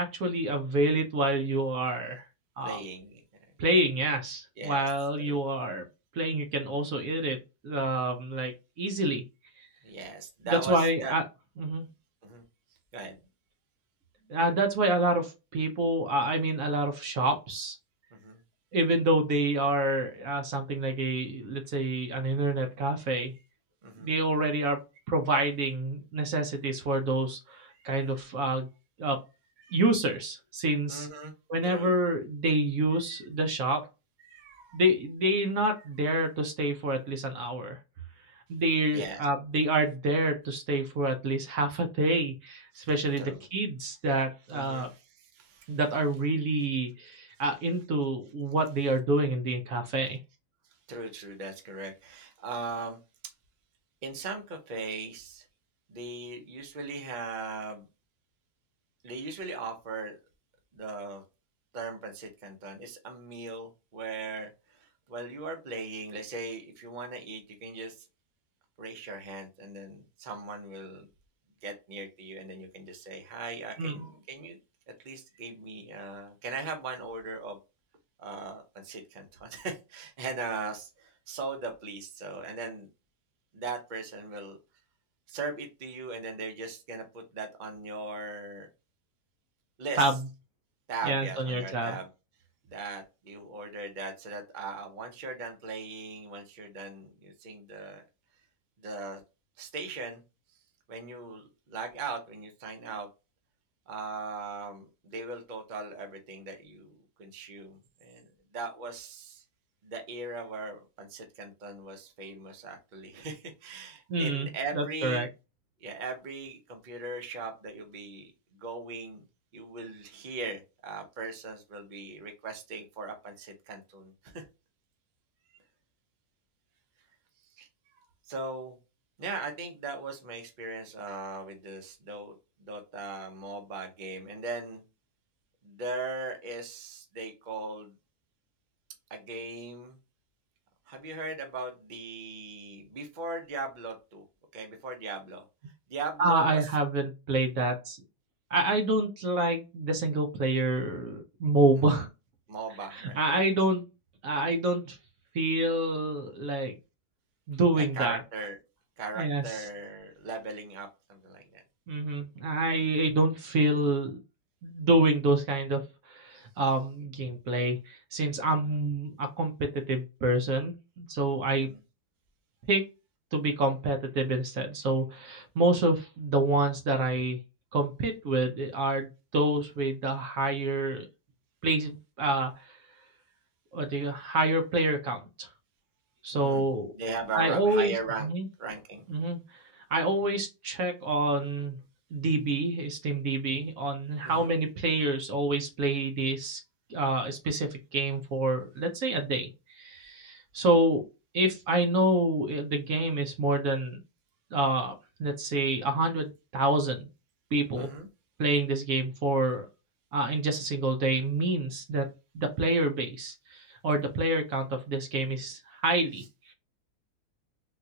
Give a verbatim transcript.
actually avail it while you are um, Playing. playing. Yes, Yes. while you are playing, you can also eat it um, like easily. Yes. That That's was why. that. I, mhm. Mhm. Go ahead. uh, that's why a lot of people. Uh, I mean, a lot of shops, Mhm. even though they are uh, something like a, let's say, an internet cafe, Mhm. they already are providing necessities for those kind of uh, uh, users, since Mhm. True. whenever they use the shop, they they're not there to stay for at least an hour. They Yes. uh, they are there to stay for at least half a day, especially the True. kids that uh, Mhm. that are really uh, into what they are doing in the cafe. True. True. That's correct. Um, in some cafes, they usually have they usually offer the term pancit canton. It's a meal where while you are playing, let's say if you want to eat, you can just raise your hand and then someone will get near to you and then you can just say hi, uh, Mm. can can you at least give me uh can I have one order of uh pancit canton and uh s- soda please, so and then that person will serve it to you and then they're just gonna put that on your Tab. list tab, Yes, yes, on on your your tab. tab, that you order that, so that uh once you're done playing, once you're done using the the station, when you log out, when you sign out, um, they will total everything that you consume. And that was the era where Pancit Canton was famous actually. In Mm, that's every, correct. yeah, every computer shop that you'll be going, you will hear uh, persons will be requesting for a Pancit Canton. So yeah, I think that was my experience uh with this Do- Dota MOBA game. And then there is they called a game. Have you heard about the before Diablo two? Okay, before Diablo. Diablo Uh, I was haven't played that. I, I don't like the single player mm, MOBA. MOBA, right? I, I don't I don't feel like Like doing that. character Yes. character leveling up, something like that. Mm-hmm. I, I don't feel doing those kind of um gameplay, since I'm a competitive person. So I Mm-hmm. pick to be competitive instead. So most of the ones that I compete with are those with the higher place uh or the higher player count. Mm-hmm. So They have a I ra- always higher rank mhm, ranking. mhm. I always check on D B, Steam D B, on how Mm-hmm. many players always play this uh specific game for, let's say, a day. So if I know uh, the game is more than uh let's say a hundred thousand people Mm-hmm. playing this game for uh, in just a single day, means that the player base or the player count of this game is highly.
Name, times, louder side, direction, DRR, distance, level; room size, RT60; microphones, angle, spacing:
voice 1, 0.0-2.2 2.6-2.8 3.6-5.9 6.1-9.2 9.6-9.7 10.4-11.2 11.6-11.9 14.3-17.8 18.7-23.3 24.0-24.8 25.1-28.7 29.0-29.2 29.7-31.1 31.5-33.9 34.7-37.8 38.5-44.9 45.7-50.2 73.8-74.0 90.0-90.2 91.0-92.0 114.1-114.5 114.7-115.3 146.2-148.0 148.5-152.1 152.9-153.8 154.2-155.0 155.3-156.7 157.5-158.2 159.2-159.4 161.9-164.2 164.6-165.8 166.1-171.7 172.7-172.8 173.3-177.4 177.7-181.1 181.6-182.5 183.7-185.5 186.2-186.9 187.3-187.9 188.2-188.5 189.1-189.6 189.9-191.8 192.1-196.6 196.9-199.5 199.8-201.0 201.3-204.0 204.5-204.9 205.2-207.1 207.5-207.9 208.4-209.7 210.1-212.1 212.3-216.2, right 2 dB, 65° right, 6 dB, 1.0 m, -27 dB
voice 2, 2.6-3.2 4.6-4.9 5.3-5.4 9.8-11.1 12.2-12.4 12.9-13.2 18.1-18.4 23.8-24.1 27.7-27.9 29.6-29.8 30.9-31.3 31.6-32.0 33.1-33.2 34.2-34.8 38.9-39.3 42.7-42.9 43.2-43.4 44.5-45.8 50.9-53.0 54.0-55.4 55.9-57.9 59.0-60.2 60.7-61.2 61.7-68.1 68.8-71.1 71.6-74.6 75.0-77.6 78.2-82.9 83.5-84.6 85.3-88.7 89.8-90.1 90.9-92.1 92.7-98.0 98.8-99.2 99.6-100.2 100.9-103.1 103.9-109.4 109.8-115.2 115.8-119.3 119.5-124.4 125.5-125.6 127.6-127.7 128.2-128.8 129.2-134.8 135.6-138.0 139.1-140.0 140.9-144.2 144.5-145.4 145.9-146.7 151.8-152.1 152.5-153.2 157.8-158.6 159.0-161.6 168.6-168.7 171.7-171.8 186.3-186.6 187.0-188.3 188.6-189.1 194.2-194.5 207.7-208.1, right 3 dB, 50° right, 4 dB, 0.6 m, -39 dB
3.9 x 2.4 x 2.7 m, 0.27 s
omnidirectional pair, 1.7 m